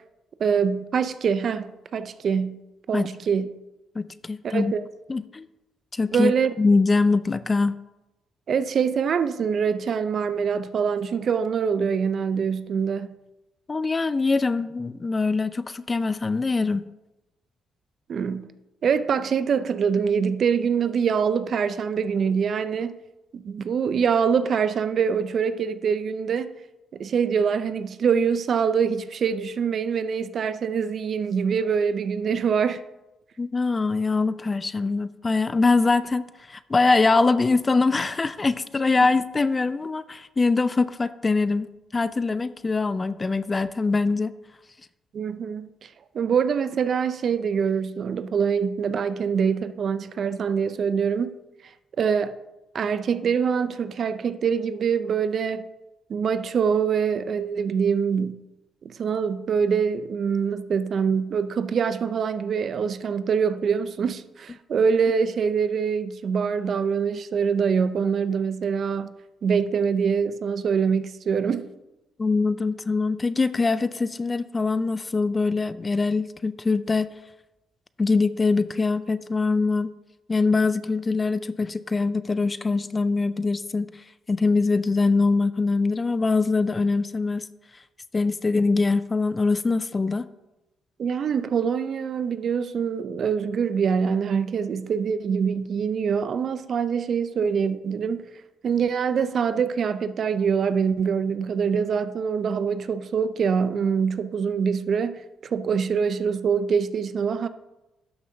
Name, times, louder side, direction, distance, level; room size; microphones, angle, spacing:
voice 1, 0.4-2.6 2.9-3.5 4.4-4.8 6.1-6.5 8.5-13.1 18.1-18.5 18.8-23.0 23.3-26.5 26.9-32.8 45.1-45.9 46.1-51.3 52.0-52.3 52.7-55.7 56.1-58.4 58.8-69.1 69.4-71.7 91.0-98.2 98.6-107.5, right 6 dB, 55° right, 0.5 m, -24 dB
voice 2, 4.0-4.7 5.1-5.5 5.9-6.3 6.6-7.8 13.7-16.8 33.4-44.3 72.2-77.1 78.0-79.9 80.3-83.9 84.3-87.5 88.1-90.2, left 3 dB, 25° left, 0.4 m, -23 dB
12.0 x 6.3 x 2.7 m
cardioid pair, 90°, 0 cm